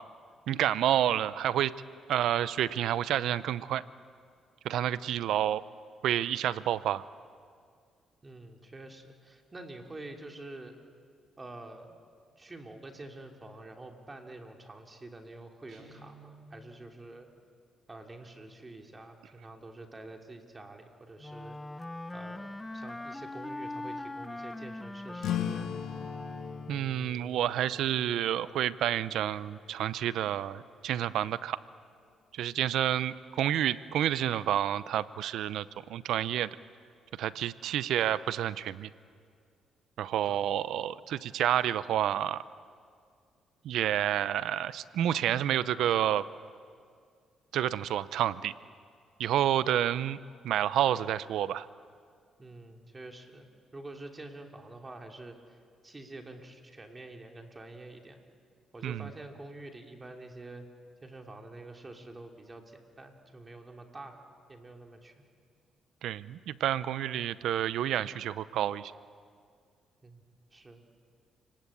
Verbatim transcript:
你感冒了还会呃水平还会下降更快，就他那个积劳会一下子爆发。嗯，确实。那你会就是呃去某个健身房，然后办那种长期的那种会员卡吗？还是就是呃临时去一下，平常都是待在自己家里，或者是呃像一些公寓，它会提供一些健身设施这样。嗯，我还是会办一张长期的健身房的卡，就是健身公寓公寓的健身房，它不是那种专业的，就它机器械不是很全面。然后自己家里的话，也目前是没有这个这个怎么说场地，以后等买了 house 再说吧。嗯，确实，如果是健身房的话，还是器械更全面一点，更专业一点。我就发嗯现公寓里一般那些健身房的那个设施都比较简单，就没有那么大，也没有那么全。对，一般公寓里的有氧需求会高一些。嗯，是。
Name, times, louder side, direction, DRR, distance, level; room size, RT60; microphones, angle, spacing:
voice 1, 0.5-1.7 2.1-3.8 4.6-5.6 6.0-7.0 26.7-31.6 32.3-36.6 37.2-38.9 40.0-42.4 43.6-46.3 47.5-48.5 49.2-50.2 50.4-51.7 58.8-59.1 66.0-68.9, right 11 dB, 80° right, 16 dB, 0.6 m, -29 dB
voice 2, 8.2-10.8 11.4-12.0 12.4-17.3 17.9-21.6 22.1-25.8 40.3-40.4 52.4-53.5 53.7-55.6 55.8-58.2 58.7-60.6 61.0-64.2 64.5-65.2 70.0-70.2 70.5-70.9, right 2 dB, 25° right, 3 dB, 3.0 m, -47 dB
Guitar, 15.7-16.8, right 1 dB, 55° right, 6.4 m, -53 dB
Wind instrument woodwind instrument, 21.2-27.0, left 2 dB, 15° left, 0.8 m, -41 dB
sound 1, 25.2-30.3, left 9 dB, 80° left, 1.4 m, -39 dB
29.5 x 19.5 x 8.5 m, 2.2 s
cardioid pair, 90°, 0 cm